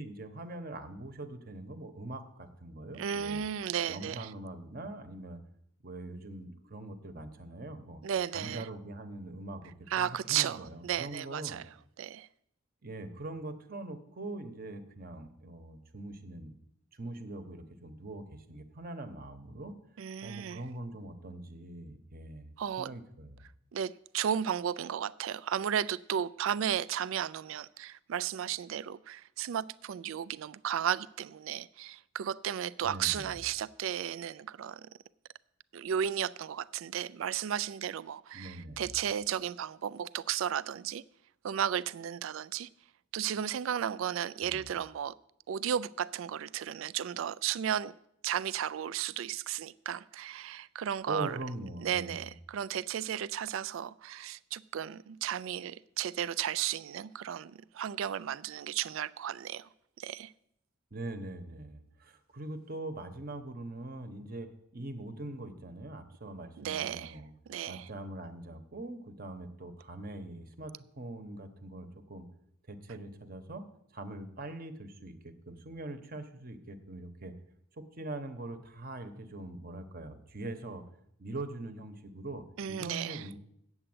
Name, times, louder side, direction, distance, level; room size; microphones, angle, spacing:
voice 1, 0.0-3.5 3.9-5.4 5.8-8.0 8.3-11.6 12.8-16.6 16.9-19.8 20.2-23.4 32.8-33.4 38.3-38.9 44.4-44.7 51.1-52.3 60.9-67.3 67.7-72.3 72.7-73.6 73.9-77.3 77.8-80.8 81.2-83.4, right 2 dB, 45° right, 1.0 m, -43 dB
voice 2, 3.0-4.3 8.0-8.7 9.9-11.6 12.0-12.3 20.0-20.6 22.6-22.9 23.7-34.9 35.7-41.0 41.4-42.7 43.1-45.2 45.5-47.9 48.2-51.4 51.8-59.7 60.0-60.3 66.6-67.2 67.5-67.9 82.6-83.3, right 9 dB, 75° right, 0.3 m, -34 dB
8.7 x 7.9 x 7.9 m
head